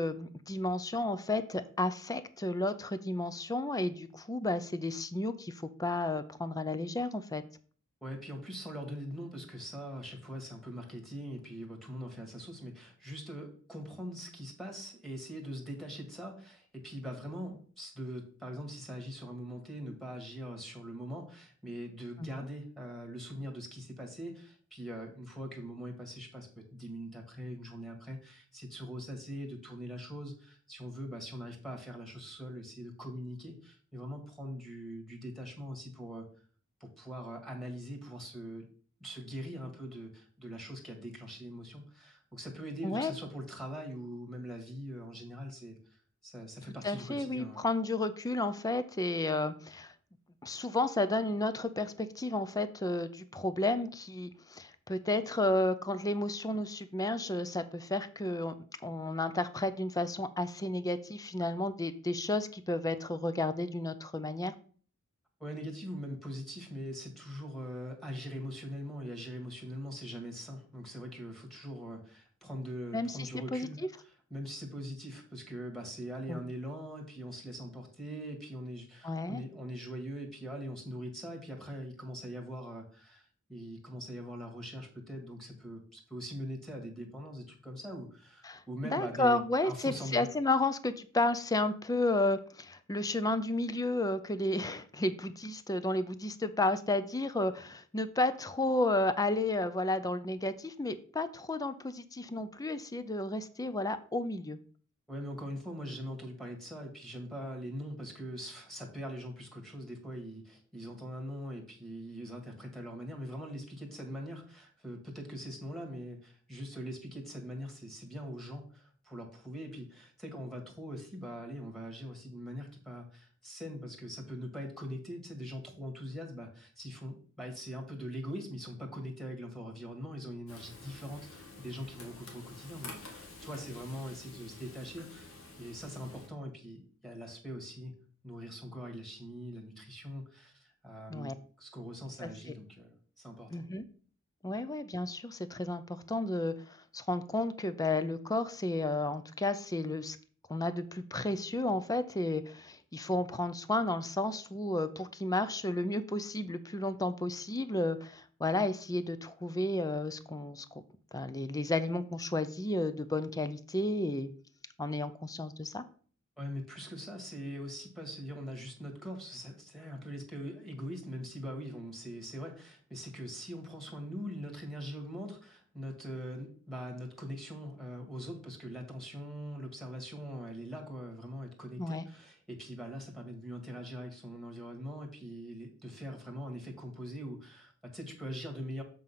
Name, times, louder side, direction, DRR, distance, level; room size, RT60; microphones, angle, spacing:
voice 1, 0.0-7.4 42.8-43.1 46.8-49.9 50.4-58.5 58.8-64.5 72.9-73.7 76.3-76.4 79.0-79.4 88.4-88.6 88.9-104.6 141.1-141.3 142.2-142.3 143.5-143.9 144.4-146.5 146.9-150.2 150.5-160.8 161.1-164.3 164.8-165.8 181.8-182.1, left 2 dB, 15° left, 12 dB, 0.5 m, -32 dB
voice 2, 8.0-36.3 36.8-38.7 39.0-47.6 65.4-90.3 105.1-137.9 138.2-143.7 144.5-144.6 166.4-188.8, equal, ahead, -1 dB, 1.9 m, -42 dB
Frying (food), 130.5-136.3, left 3 dB, 90° left, 1.9 m, -49 dB
7.3 x 3.8 x 5.7 m, 0.44 s
head